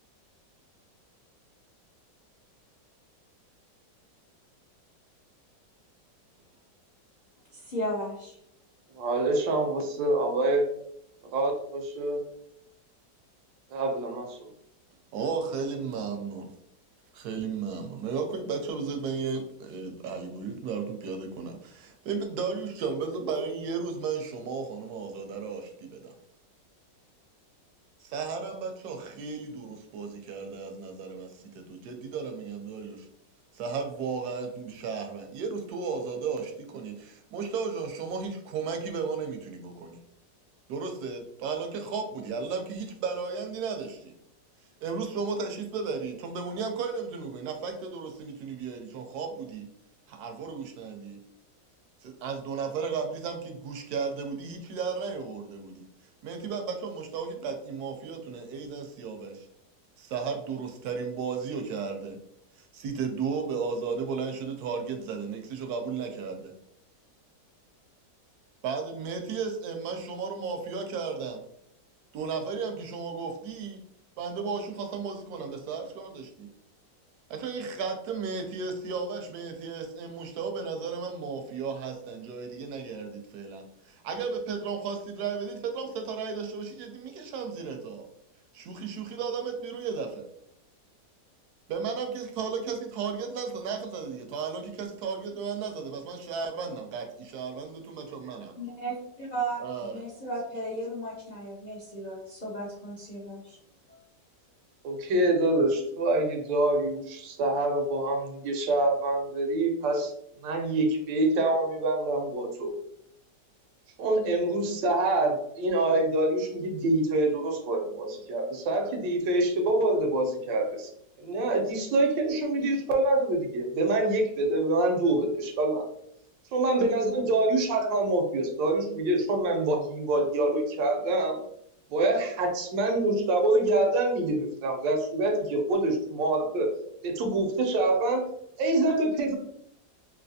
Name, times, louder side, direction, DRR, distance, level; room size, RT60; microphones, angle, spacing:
voice 1, 7.5-8.4 98.6-103.6 103.9-104.0, right 1 dB, 85° left, -5 dB, 0.3 m, -35 dB
voice 2, 8.9-10.6 11.3-12.2 13.7-14.4 104.8-110.1 110.4-112.7 114.0-120.9 121.2-125.9 126.5-131.4 131.9-136.7 137.0-138.2 138.6-139.4, right 2 dB, 90° right, 4 dB, 1.4 m, -26 dB
voice 3, 15.1-16.5 17.1-26.1 28.0-33.1 33.5-40.0 40.7-44.1 44.8-49.7 50.1-51.2 52.0-55.9 56.2-59.5 60.0-62.2 62.6-66.5 68.6-71.4 72.1-73.8 74.2-76.5 77.3-88.1 88.5-90.3 91.7-97.1 97.3-98.5 99.6-100.0, right 5 dB, 70° right, 5 dB, 1.0 m, -34 dB
3.2 x 2.7 x 2.6 m, 0.74 s
omnidirectional pair, 1.9 m